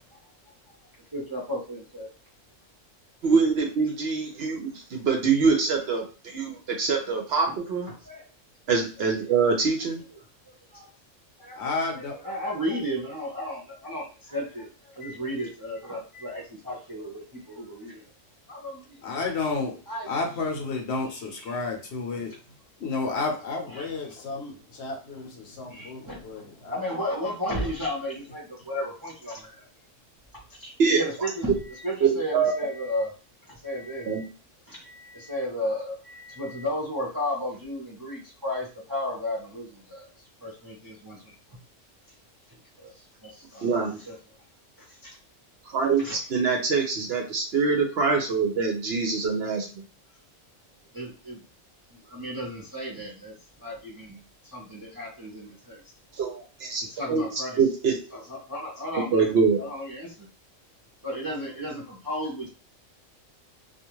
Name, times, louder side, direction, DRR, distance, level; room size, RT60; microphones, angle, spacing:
voice 1, 1.1-2.1 7.5-7.6 7.9-8.3 10.7-10.9 11.4-11.6 12.2-18.0 18.5-19.0 19.9-20.1 25.7-26.2 26.7-29.7 30.5-33.1 33.5-34.2 34.7-40.1 40.4-41.3 42.8-44.1 44.8-45.2 46.0-46.2 50.9-51.4 51.9-55.8 56.9-57.6 58.1-60.3 61.0-62.5, equal, 25° right, -5 dB, 0.5 m, -34 dB
voice 2, 3.2-7.9 8.7-10.0 30.8-31.0 32.0-32.5 34.1-34.2 43.6-43.9 45.7-49.8 56.2-56.8 57.1-57.2 57.6-58.0 59.1-59.6, right 5 dB, 65° right, 2 dB, 0.7 m, -24 dB
voice 3, 11.5-12.1 19.0-26.8, left 3 dB, 65° left, 1 dB, 0.9 m, -32 dB
2.3 x 2.3 x 3.0 m, 0.36 s
omnidirectional pair, 1.3 m